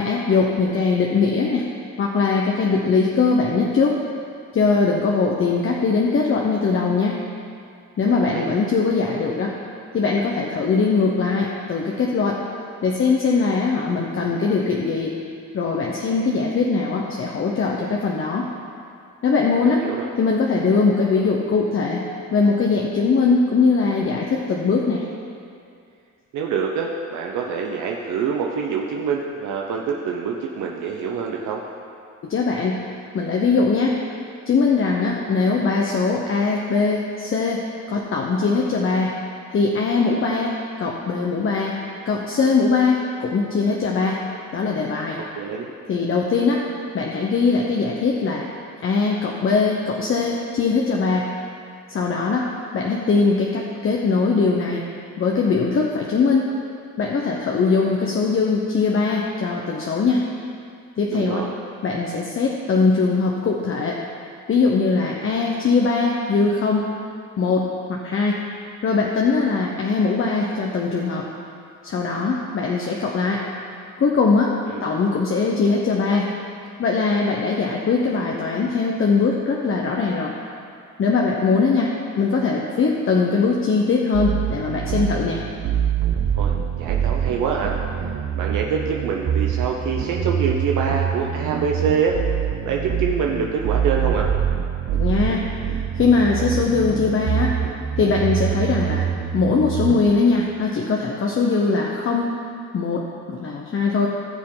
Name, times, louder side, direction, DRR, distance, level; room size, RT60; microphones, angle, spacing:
voice 1, 0.0-1.6 2.0-4.0 4.5-7.2 8.0-9.5 9.9-12.4 12.8-15.1 15.5-18.5 19.2-19.8 20.2-22.0 22.3-25.0 32.2-32.8 33.1-34.0 34.5-37.6 37.9-39.1 39.5-41.8 42.0-44.2 44.5-45.2 45.9-46.6 46.9-48.5 48.8-51.3 51.9-52.5 52.7-54.8 55.2-56.5 57.0-60.2 61.0-61.4 61.8-64.0 64.5-66.8 67.4-68.4 68.8-71.3 71.8-73.4 74.0-74.5 74.8-76.3 76.8-80.3 81.0-81.9 82.2-85.4 94.9-97.6 98.0-99.0 99.3-102.3 102.7-104.1, left 4 dB, 45° left, -1 dB, 0.9 m, -21 dB
voice 2, 8.1-8.5 19.6-20.1 26.3-31.6 45.4-45.7 61.1-61.5 74.7-74.9 86.3-88.1 88.3-92.2 92.6-94.3, right 6 dB, 85° right, 0 dB, 0.8 m, -25 dB
sound 1, 84.1-100.1, right 9 dB, 50° right, 0.7 m, -25 dB
15.0 x 6.4 x 3.9 m, 2.4 s
cardioid pair, 90°, 30 cm